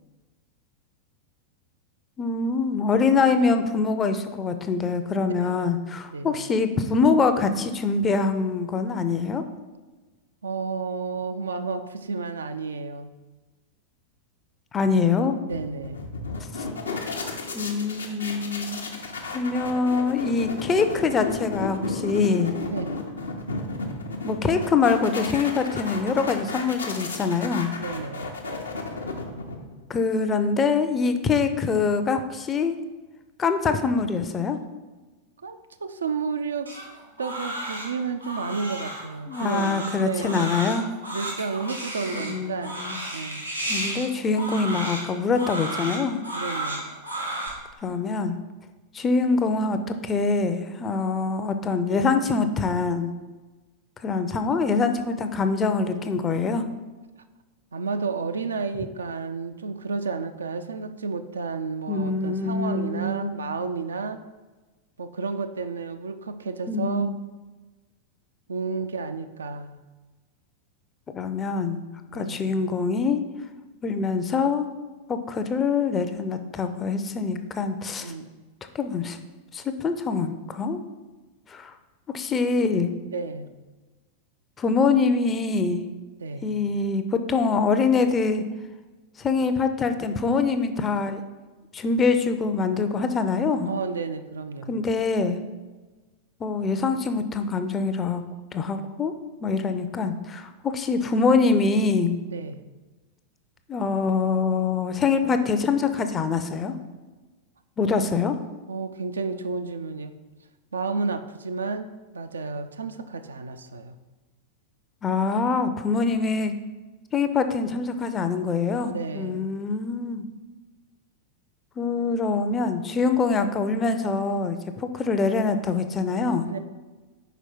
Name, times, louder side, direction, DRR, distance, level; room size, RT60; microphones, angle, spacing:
voice 1, 2.2-9.4 14.7-15.3 16.5-16.7 17.5-18.9 19.3-22.5 24.2-27.7 29.9-32.7 33.4-34.6 39.3-40.9 42.1-42.9 43.7-46.2 47.8-48.4 48.9-53.1 54.0-56.6 61.9-63.4 66.7-67.1 71.1-71.8 72.1-73.2 73.8-74.7 75.1-78.1 78.7-79.2 79.5-80.8 81.5-81.7 82.1-82.9 84.6-85.8 86.4-88.4 89.2-91.2 91.7-93.7 94.7-95.4 96.4-98.2 98.5-99.1 99.4-102.2 103.7-106.7 107.8-108.4 115.0-116.5 117.1-120.3 121.8-126.5, left 4 dB, 20° left, 8 dB, 0.5 m, -24 dB
voice 2, 5.0-5.8 6.1-6.3 10.4-13.2 15.4-16.1 22.6-23.0 27.8-28.3 35.4-36.7 37.2-40.6 41.1-43.5 46.3-47.0 57.7-64.2 65.0-67.2 68.5-69.8 72.1-72.6 78.0-78.3 83.1-83.5 86.2-86.6 93.7-94.8 102.3-102.6 107.8-108.3 108.7-110.2 110.7-114.0 118.9-119.6 126.5-126.6, right 4 dB, 70° right, 9 dB, 0.4 m, -32 dB
sound 1, 15.5-29.9, left 3 dB, 75° left, 0.7 m, -33 dB
Crying sobbing, 36.7-47.5, right 1 dB, 85° right, 1.5 m, -33 dB
5.0 x 4.6 x 4.3 m, 1.2 s
figure-of-eight pair, 90°, 0 cm